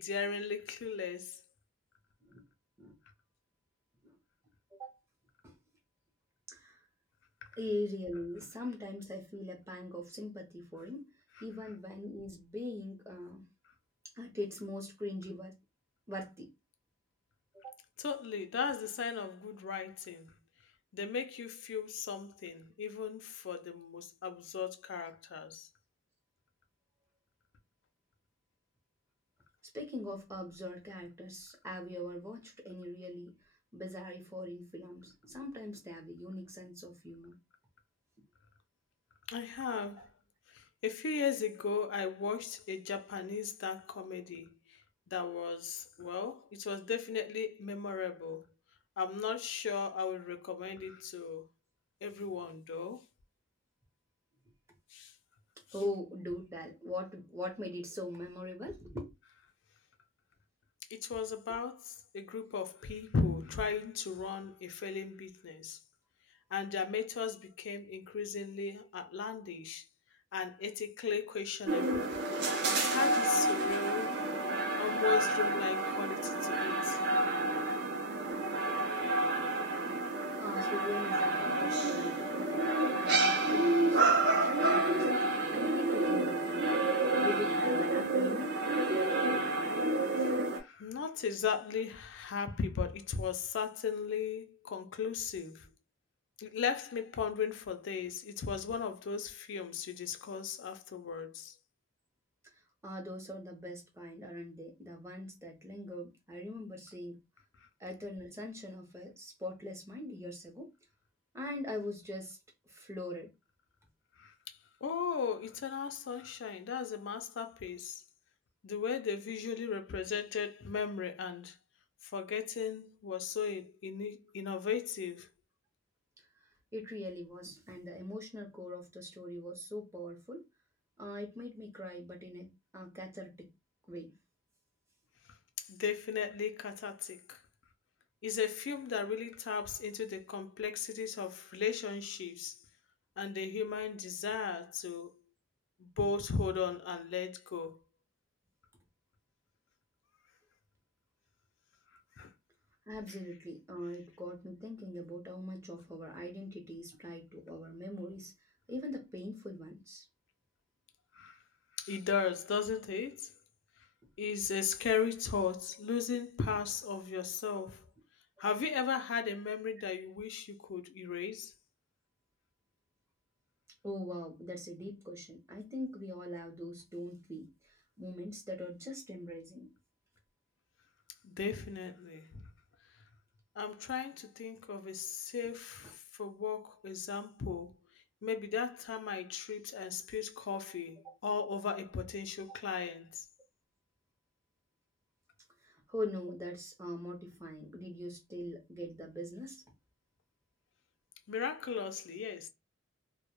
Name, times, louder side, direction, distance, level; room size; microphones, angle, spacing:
voice 1, 0.0-1.4 18.0-20.3 20.9-25.7 39.3-40.1 40.5-44.5 45.1-48.4 49.0-51.4 52.0-53.0 54.9-55.1 60.9-61.8 62.1-65.8 66.5-69.8 70.3-72.1 72.7-74.2 74.8-77.0 90.0-95.7 96.4-101.5 114.2-118.0 118.6-121.5 122.1-125.3 135.6-137.4 138.2-142.6 143.2-145.1 145.8-147.8 152.2-152.3 161.1-161.4 161.8-163.3 164.2-167.8 168.4-171.5 181.2-182.4 183.6-187.7 188.2-193.2 201.3-202.5, left 6 dB, 65° left, 0.4 m, -37 dB
voice 2, 6.5-6.8 7.6-11.0 11.4-13.5 14.1-15.5 16.1-16.5 17.5-17.8 29.7-33.3 33.7-37.4 39.9-40.0 55.7-59.1 61.5-61.6 80.4-82.7 82.9-86.8 87.2-88.6 102.4-107.2 107.8-110.7 111.3-112.4 112.6-113.3 126.2-130.5 131.0-133.5 133.9-134.1 152.9-158.3 158.7-160.0 173.8-179.7 185.8-185.9 192.5-192.6 195.6-199.6, left 1 dB, 15° right, 0.6 m, -42 dB
sound 1, 71.7-90.6, right 2 dB, 55° right, 0.5 m, -30 dB
2.1 x 2.1 x 2.9 m
head